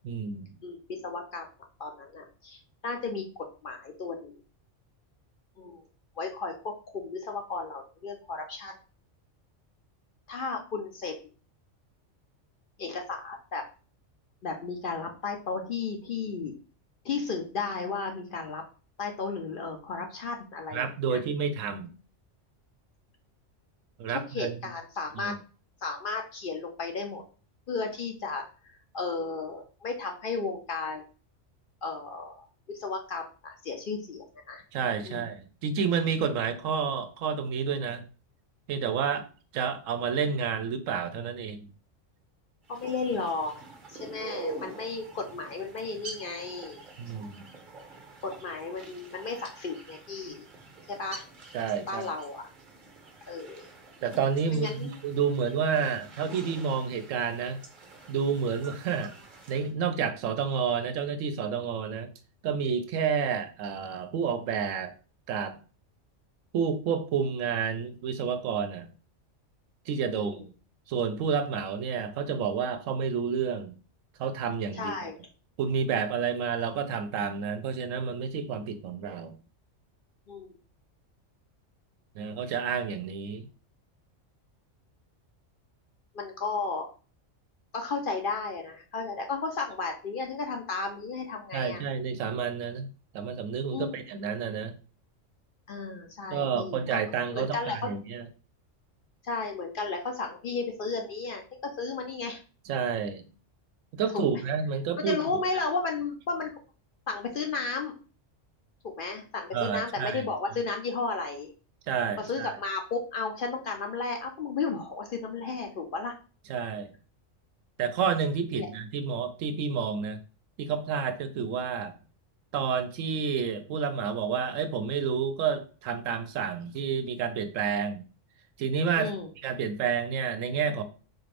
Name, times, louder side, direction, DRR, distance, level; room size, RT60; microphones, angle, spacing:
voice 1, 0.0-0.5 20.7-21.9 24.0-24.6 25.1-25.4 34.7-38.0 38.7-39.3 39.5-41.7 47.0-47.5 51.5-52.1 54.0-57.6 58.1-59.1 59.5-62.1 62.4-64.9 65.3-65.6 66.5-68.9 69.9-70.5 70.9-73.8 74.2-75.0 75.6-79.4 82.1-83.5 91.5-92.9 93.1-94.7 96.3-98.2 102.7-103.3 103.9-105.5 109.5-110.3 111.9-112.6 116.5-116.9 117.8-120.2 120.6-121.9 122.5-128.0 128.6-129.1 129.4-130.8, right 6 dB, 85° right, 9 dB, 1.0 m, -30 dB
voice 2, 0.6-1.5 1.8-4.4 5.6-5.8 6.2-8.8 10.3-11.2 12.8-13.6 14.4-16.5 17.0-18.6 19.0-21.2 24.1-25.4 25.8-27.2 27.7-28.4 28.9-31.1 31.8-34.6 35.0-35.2 42.7-43.5 43.9-46.8 48.2-50.5 50.9-51.2 51.9-52.4 53.3-53.7 54.5-54.9 70.1-70.4 74.7-75.2 80.3-80.5 86.1-86.9 87.7-91.8 93.7-94.0 95.7-97.0 97.3-97.9 99.2-102.4 104.1-104.4 105.0-106.5 107.1-107.9 108.8-111.5 112.2-116.2 116.6-116.7 118.5-118.7 129.0-129.3, left 4 dB, 55° left, 4 dB, 0.6 m, -34 dB
sound 1, 42.6-59.7, right 3 dB, 45° right, 0.9 m, -46 dB
4.3 x 2.5 x 3.2 m, 0.37 s
omnidirectional pair, 1.3 m